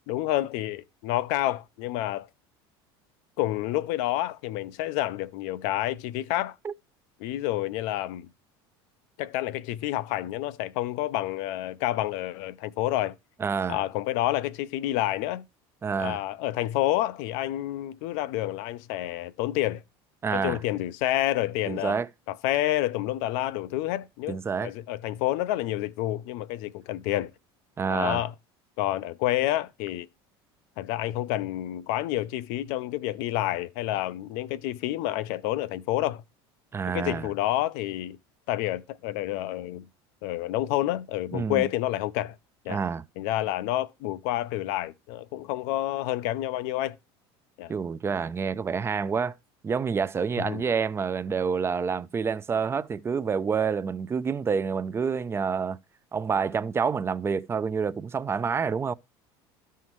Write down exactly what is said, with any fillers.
Đúng hơn thì nó cao, nhưng mà cùng lúc với đó á, thì mình sẽ giảm được nhiều cái chi phí khác. Ví dụ như là chắc chắn là cái chi phí học hành nhá, nó sẽ không có bằng ờ, cao bằng ở, ở thành phố rồi. À, À, cùng với đó là cái chi phí đi lại nữa. à, À, ở thành phố á, thì anh cứ ra đường là anh sẽ tốn tiền, nói chung là à, tiền giữ xe rồi tiền chính ờ, xác, cà phê rồi tùm lum tà la đủ thứ hết. Nhưng chính ở, xác. ở thành phố nó rất là nhiều dịch vụ, nhưng mà cái gì cũng cần tiền À, đó. Còn ở quê á thì thật ra anh không cần quá nhiều chi phí trong cái việc đi lại hay là những cái chi phí mà anh sẽ tốn ở thành phố đâu. Những cái dịch vụ à, đó thì tại vì ở ở, ở, ở, ở nông thôn á, ở vùng quê ừ, thì nó lại không cần. Dạ. à, Thành ra là nó bù qua trừ lại nó cũng không có hơn kém nhau bao nhiêu anh. Dạ. chú cho à, nghe có vẻ ham quá. Giống như giả sử như anh Ừ. với em mà đều là làm freelancer hết thì cứ về quê là mình cứ kiếm tiền rồi mình cứ nhờ ông bà chăm cháu mình làm việc thôi, coi như là cũng sống thoải mái rồi đúng không?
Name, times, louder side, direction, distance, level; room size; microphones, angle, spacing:
voice 1, 0.1-2.3 3.4-6.6 7.2-8.3 9.2-13.2 13.7-15.4 16.0-19.8 20.3-22.0 22.3-27.3 27.9-28.3 28.8-30.1 30.8-36.2 36.9-38.2 38.5-39.8 40.2-42.4 42.6-42.8 43.2-47.0 47.6-47.7 50.4-50.7, left 14 dB, 70° left, 0.6 m, -29 dB
voice 2, 13.4-13.8 15.8-16.2 20.2-20.6 21.7-22.1 24.3-24.7 27.8-28.2 36.7-37.3 41.3-41.7 42.7-43.0 47.7-49.3 49.6-55.8 56.1-58.9, right 6 dB, 20° right, 0.4 m, -28 dB
12.5 x 5.6 x 3.1 m
supercardioid pair, 105°, 13 cm